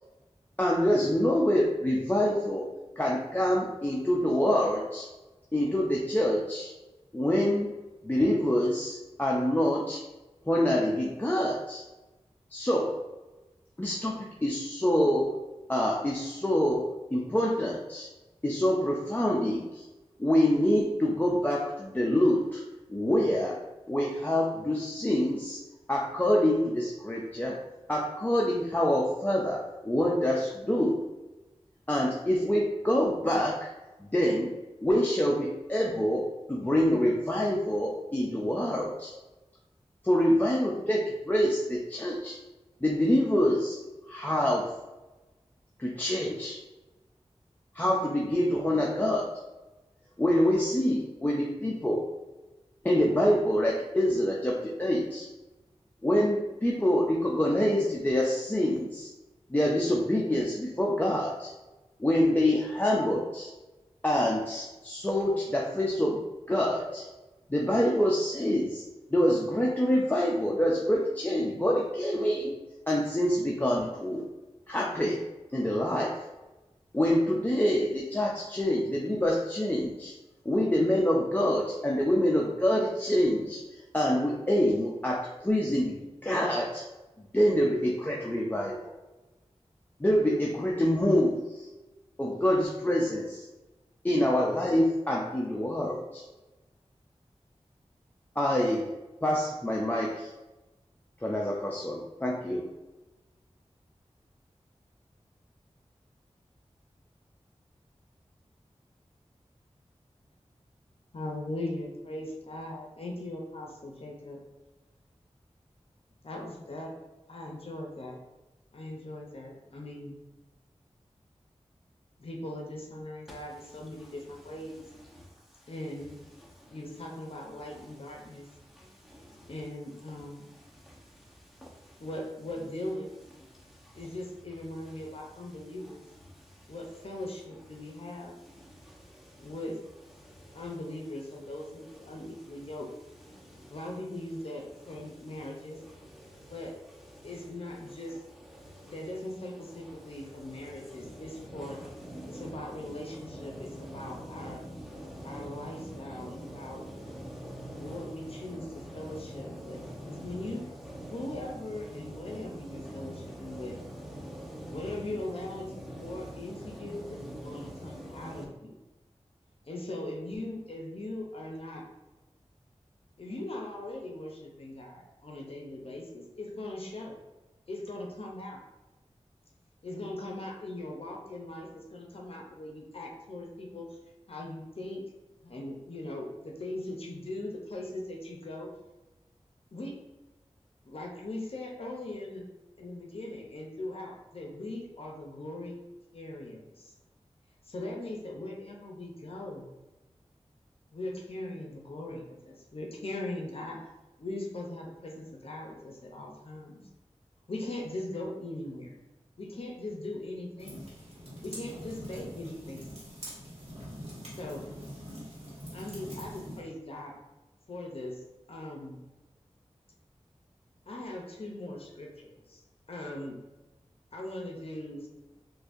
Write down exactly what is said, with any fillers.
And there's no way revival can come into the world, into the church, when believers are not honoring God. So this topic is so uh, is so important, is so profound. We need to go back to the root where we have to do things according to the scripture, according how our Father wants us to do. And if we go back, then we shall be able to bring revival in the world. For revival to take place, the church, the believers have to change, have to begin to honor God. When we see, when the people in the Bible, like Ezra chapter eight, when people recognized their sins, their disobedience before God, when they humbled and sought the face of God, the Bible says there was great revival, there was great change. God came in and things began to happen in the life. When today the church changed, the believers change, we the men of God and the women of God change, and we aim at pleasing God, then there will be a great revival. There will be a great move of God's presence in our life and in the world. I pass my mic to another person. Thank you. Hallelujah. Praise God. Thank you, Apostle Jacob. That was good. I enjoyed that. I enjoyed that. I mean, people are dishonoring God in so many different ways. And he was talking about light and darkness. And um, what what dealeth, it just, it reminded me about unbelievers. What fellowship do we have with unbelievers or those who are unequally yoked? A lot of people use that for marriages, but it's not just, that doesn't say specifically for marriages. It's for, it's about relationship. It's about our our lifestyle. It's about what we choose to fellowship with. When you, whoever and whatever you fellowship with, whatever you allow to pour into you is going to come out of you. And so if you if you are not, if you're not already worshiping God on a daily basis, it's going to show. It's going to come out. It's going to come out in your walk in life. It's going to come out the way you act towards people, how you think, and, you know, the things that you do, the places that you go. We, like we said earlier in the, in the beginning and throughout, that we are the glory carriers. So that means that wherever we go, we're carrying the glory with us. We're carrying God. We're supposed to have the presence of God with us at all times. We can't just go anywhere. We can't just do anything. We can't just say anything. So, I mean, I just praise God for this. Um, I have two more scriptures. Um, I want to do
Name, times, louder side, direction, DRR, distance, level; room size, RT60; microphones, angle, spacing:
voice 1, 0.6-2.7 3.0-5.1 5.5-6.7 7.1-7.7 8.0-10.0 10.5-11.8 12.5-12.9 13.8-15.3 15.7-18.1 18.4-19.9 20.2-22.6 22.9-23.6 23.9-25.6 25.9-27.6 27.9-31.0 31.9-33.7 34.1-34.5 34.8-39.1 40.0-42.4 42.8-43.8 44.1-44.7 45.8-46.6 47.7-49.3 50.2-52.1 52.8-55.3 56.0-59.1 59.5-61.5 62.0-63.5 64.0-67.1 67.5-68.8 69.1-72.5 72.9-74.3 74.7-75.2 75.5-76.2 76.9-80.1 80.5-83.6 83.9-86.8 87.3-88.8 90.0-91.7 92.2-93.5 94.0-96.2 98.4-98.9 99.2-100.3 101.2-102.7, left 1 dB, 15° left, -3 dB, 0.4 m, -26 dB
voice 2, 111.1-114.4 116.2-116.9 117.3-118.2 118.7-120.2 122.2-124.8 125.7-126.2 126.7-128.5 129.5-130.5 132.0-133.2 133.9-136.0 136.7-138.3 139.4-139.8 140.5-142.9 143.7-145.8 146.5-146.7 147.2-148.2 148.8-151.8 152.3-154.6 155.2-156.8 157.8-160.6 161.1-163.8 164.7-165.7 166.0-168.8 169.6-171.8 173.2-177.1 177.7-178.6 179.8-184.0 184.3-185.0 185.4-188.7 189.7-190.0 190.8-192.5 192.8-195.8 196.1-196.9 197.6-199.8 200.9-203.8 204.2-206.8 207.5-209.0 209.4-210.9 211.4-213.0 214.4-214.6 215.7-217.2 217.7-218.2 218.5-219.0 220.9-222.6 222.9-223.4 224.1-225.1, left 1 dB, 60° left, 0 dB, 0.6 m, -40 dB
voice 3, 124.9-125.7 126.4-126.8 127.6-129.6 130.1-132.1 133.4-134.0 135.8-136.7 137.8-137.9 138.4-139.5 140.2-140.7 141.9-142.7 143.2-143.8 144.9-146.7 147.0-147.7 148.0-149.1 149.6-168.5, equal, ahead, -4 dB, 0.9 m, -46 dB
sound 1, 210.6-216.6, equal, 70° right, 1.5 m, -44 dB
3.8 x 2.6 x 2.6 m, 1.1 s
wide cardioid pair, 70°, 11 cm